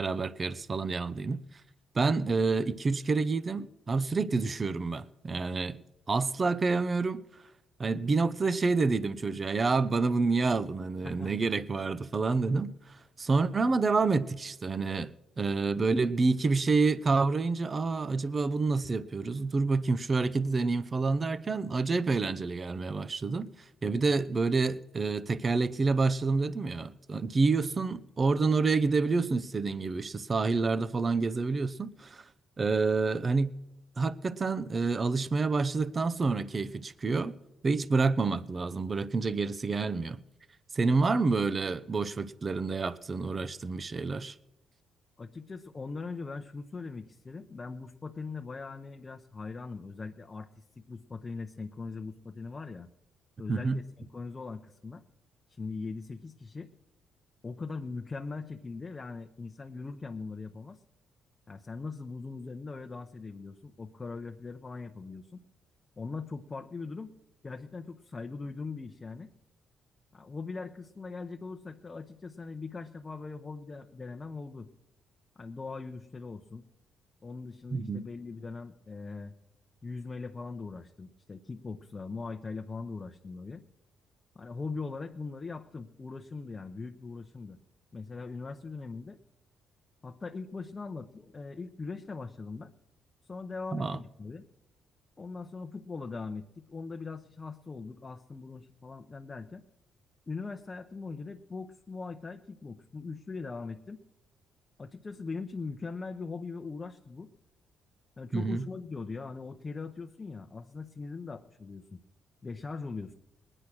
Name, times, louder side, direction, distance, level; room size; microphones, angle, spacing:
voice 1, 0.0-1.4 1.9-5.8 6.1-7.2 7.8-15.1 15.4-23.5 23.8-32.2 32.6-33.5 34.0-37.4 37.6-40.2 40.7-44.3 53.5-53.8 77.7-78.1 93.7-94.0 108.3-108.7, right 4 dB, 35° right, 0.6 m, -28 dB
voice 2, 11.0-11.5 23.8-23.9 45.2-52.9 53.4-55.0 55.5-56.7 57.4-60.8 61.5-65.4 66.0-67.1 67.4-69.3 70.1-74.7 75.4-76.7 77.2-79.3 79.8-83.6 84.3-87.6 87.9-89.2 90.0-92.7 93.3-94.5 95.2-99.6 100.3-104.0 104.8-107.3 108.2-112.0 112.4-113.1, left 4 dB, 30° left, 0.8 m, -40 dB
19.5 x 10.0 x 6.1 m
cardioid pair, 90°, 0 cm